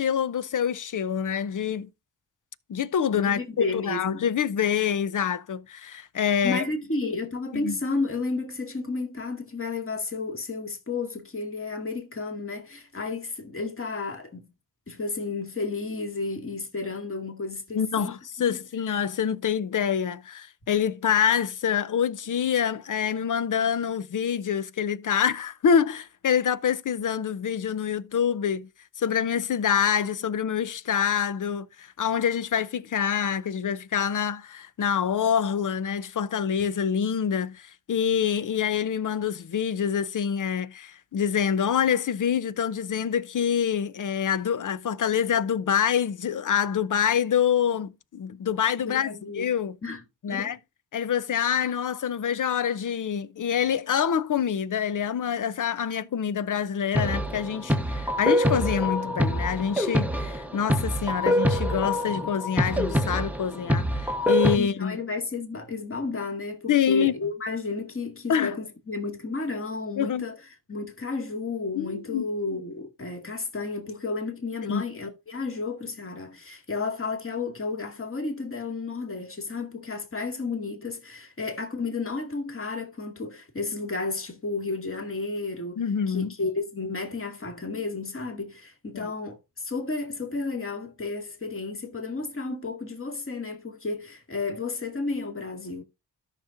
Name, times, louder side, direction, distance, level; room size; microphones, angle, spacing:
voice 1, 0.0-1.9 2.7-6.7 7.5-7.8 17.7-28.7 29.0-49.1 49.3-49.7 50.2-50.6 50.9-65.0 66.7-67.1 68.3-68.6 70.0-70.3 71.7-72.2 74.7-74.8 85.8-86.3 88.9-89.1, left 8 dB, 45° left, 0.7 m, -26 dB
voice 2, 3.1-4.3 6.4-14.4 14.9-18.6 48.8-49.5 49.8-50.5 64.5-70.3 70.7-95.8, left 3 dB, 30° left, 2.1 m, -32 dB
sound 1, 56.9-64.6, left 1 dB, 5° right, 1.0 m, -25 dB
13.0 x 5.8 x 2.6 m
cardioid pair, 65°, 43 cm